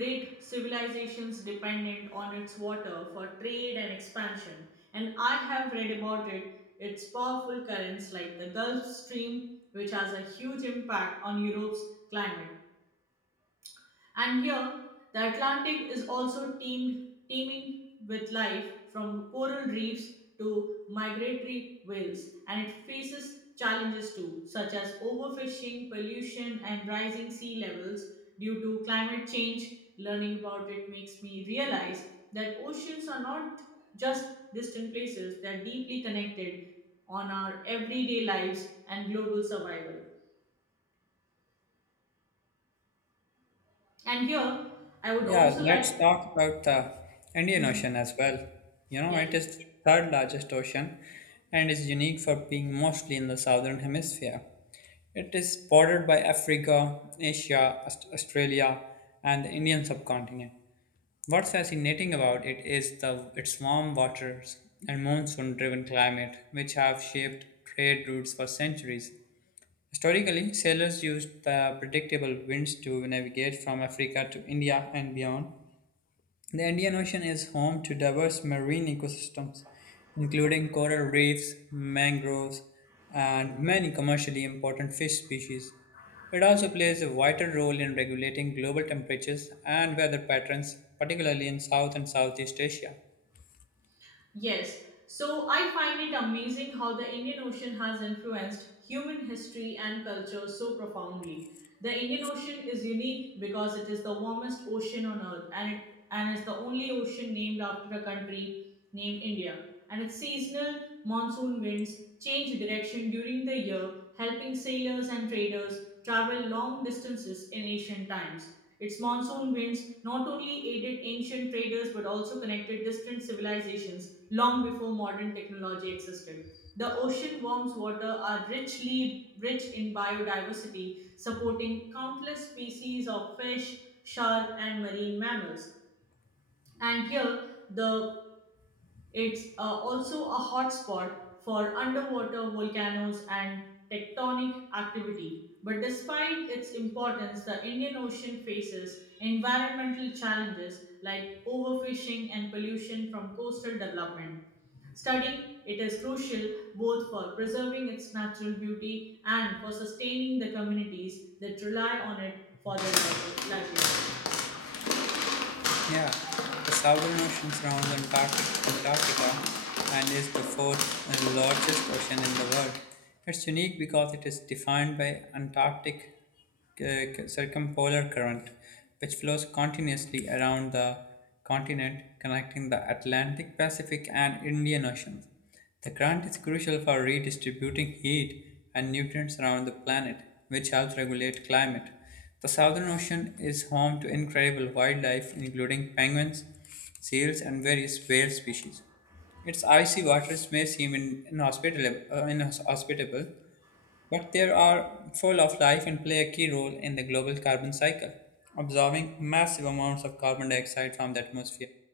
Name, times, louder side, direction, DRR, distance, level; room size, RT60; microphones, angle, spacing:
voice 1, 0.0-4.6 4.9-6.4 6.8-9.4 9.7-11.8 12.1-12.5 14.1-14.8 15.1-17.0 17.3-17.7 18.0-18.7 18.9-20.1 20.4-23.3 23.6-28.0 28.4-29.7 30.0-32.0 32.3-33.5 33.9-34.2 34.5-36.6 37.1-40.0 44.0-44.6 45.0-45.8 47.6-47.9 49.1-49.3 79.6-80.2 81.8-82.0 82.9-83.2 86.0-86.3 94.0-94.7 95.1-98.6 98.8-101.4 101.8-105.8 106.1-108.5 108.9-109.6 109.9-111.9 112.2-113.9 114.2-115.8 116.0-118.5 118.8-126.4 126.8-130.9 131.2-133.7 134.0-135.7 136.8-137.4 137.7-138.1 139.1-141.1 141.5-143.6 143.9-145.4 145.6-154.4 155.0-162.3 162.6-164.0 166.2-166.3 199.1-199.6, equal, 15° right, -1 dB, 2.1 m, -34 dB
voice 2, 45.2-46.9 47.3-48.5 48.9-49.5 49.8-51.3 51.5-54.4 54.7-54.8 55.1-58.8 59.2-60.5 61.3-64.5 64.8-67.4 67.7-69.1 70.0-75.5 76.5-79.5 80.2-82.6 83.1-90.7 91.0-93.0 154.8-154.9 162.7-162.8 164.1-164.2 165.9-166.2 166.7-169.4 169.9-172.8 173.3-176.0 176.8-181.0 181.5-185.2 185.8-188.3 188.7-190.2 190.5-191.8 192.4-196.4 196.7-198.8 199.4-203.3 204.1-208.1 208.5-211.7, left 5 dB, 40° left, 14 dB, 0.4 m, -29 dB
sound 1, 162.8-172.8, left 5 dB, 80° left, 1.1 m, -31 dB
13.0 x 7.2 x 4.2 m, 0.95 s
head